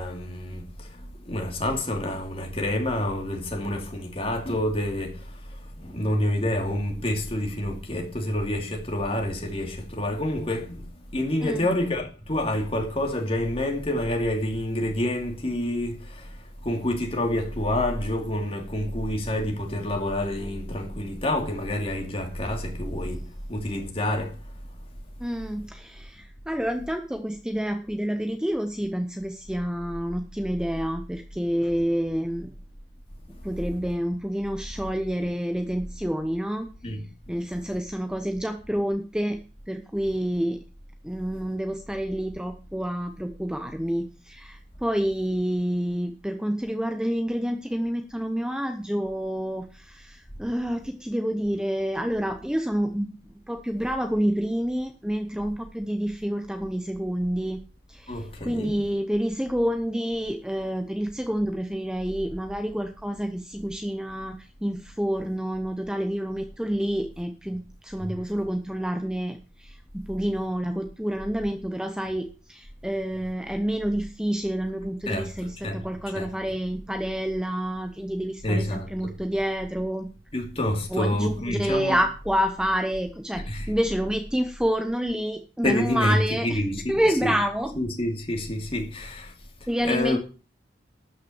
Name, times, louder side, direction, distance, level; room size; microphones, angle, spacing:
voice 1, 0.0-5.2 5.8-10.8 11.1-16.3 16.6-23.2 23.5-24.3 36.8-37.0 58.1-58.7 68.0-68.2 75.1-75.8 76.1-76.3 78.4-79.1 80.3-82.0 83.5-83.7 85.6-87.4 87.8-89.3 89.8-90.2, left 1 dB, 30° left, 2.5 m, -28 dB
voice 2, 25.2-32.5 33.4-36.7 37.3-40.6 41.0-53.2 53.5-57.6 57.9-80.1 80.9-86.6 86.9-87.8 89.7-90.2, equal, 5° right, 0.8 m, -28 dB
12.5 x 6.0 x 7.9 m
head